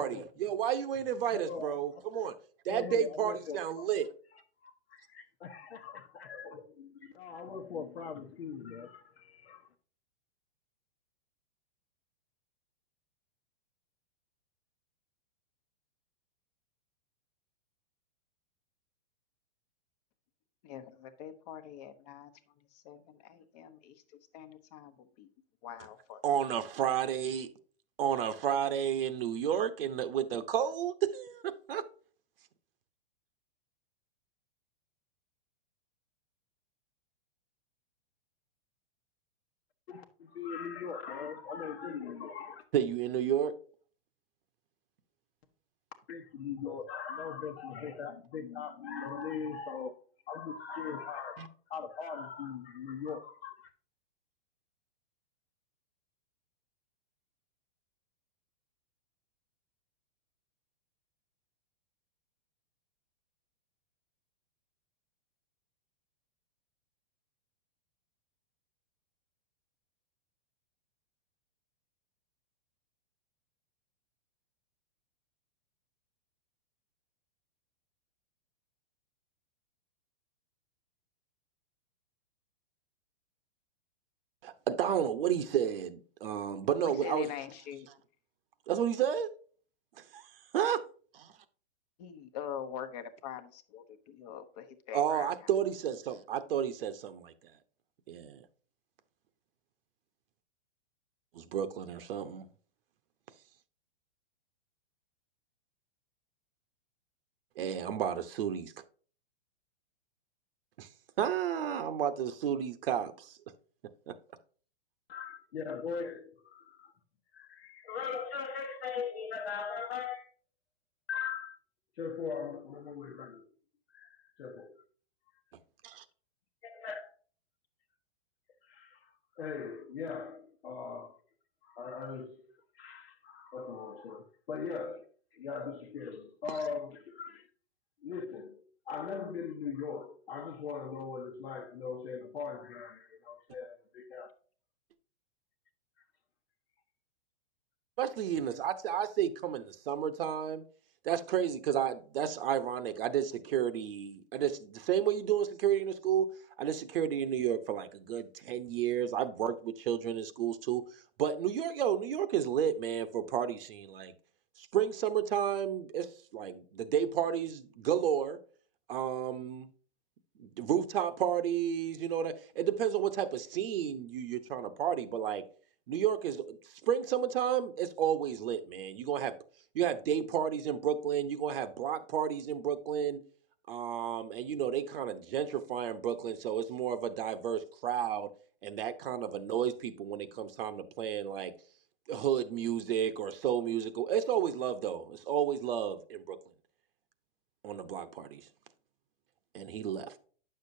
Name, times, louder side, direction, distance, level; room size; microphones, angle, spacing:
voice 1, 0.0-2.3 2.6-4.1 26.2-27.5 28.0-31.8 42.7-43.5 51.4-51.5 84.4-87.3 88.7-89.3 90.1-90.3 90.5-90.8 91.1-91.3 94.9-97.3 98.1-98.4 101.3-102.5 107.6-108.7 110.8-110.9 111.2-113.4 114.1-114.2 125.8-126.0 148.0-150.6 151.0-156.3 156.6-160.8 161.2-164.1 164.6-166.1 166.3-168.4 168.9-169.7 170.4-175.4 175.9-179.3 179.7-183.2 183.7-188.3 188.6-191.5 192.1-196.4 197.6-198.4 199.5-200.2, right 9 dB, 65° right, 0.9 m, -31 dB
voice 2, 1.3-2.0 2.7-3.9 4.6-9.7 39.9-42.6 46.1-49.9 50.3-53.7 115.1-116.9 117.3-120.3 121.1-121.6 122.0-123.5 123.9-124.8 126.6-127.1 128.6-131.2 131.6-132.5 132.7-137.5 138.0-144.3, left 6 dB, 75° left, 1.2 m, -40 dB
voice 3, 20.6-22.3 22.7-24.0 24.3-25.3 25.6-26.2 86.7-87.9 92.0-95.3, left 9 dB, 40° left, 1.0 m, -44 dB
9.4 x 6.6 x 2.7 m
hypercardioid pair, 150°, 31 cm